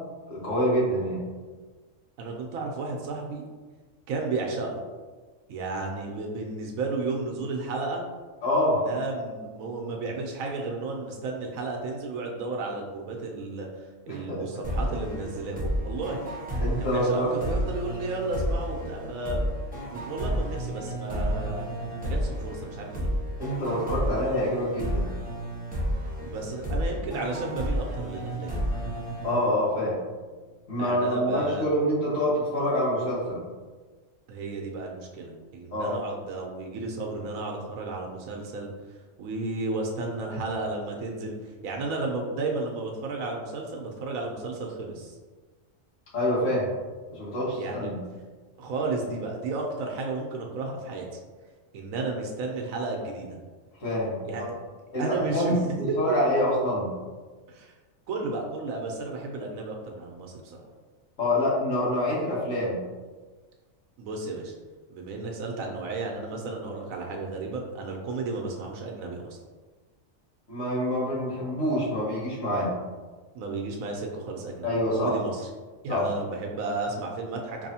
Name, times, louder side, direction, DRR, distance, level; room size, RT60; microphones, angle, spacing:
voice 1, 0.3-1.2 8.4-8.9 14.1-14.4 16.6-17.3 23.4-25.1 29.2-30.0 30.7-33.4 35.7-36.0 46.1-46.7 47.1-48.0 53.8-54.5 54.9-56.9 61.2-62.8 70.5-72.8 74.6-75.2 75.9-76.1, equal, 70° left, -7 dB, 1.7 m, -26 dB
voice 2, 2.2-3.4 4.1-4.8 5.5-8.1 8.9-16.2 16.8-19.4 19.8-21.7 22.0-23.1 26.2-28.6 30.8-31.7 34.3-38.7 39.2-45.2 47.6-48.0 48.6-51.1 51.7-53.4 54.2-54.4 55.0-55.6 55.9-56.2 57.5-57.7 58.1-60.6 64.0-64.5 64.9-69.4 73.3-75.5 75.8-77.7, right 3 dB, 90° right, 1 dB, 1.0 m, -33 dB
sound 1, 14.6-30.1, equal, 10° right, 0.7 m, -31 dB
4.7 x 2.7 x 2.7 m, 1.4 s
omnidirectional pair, 1.4 m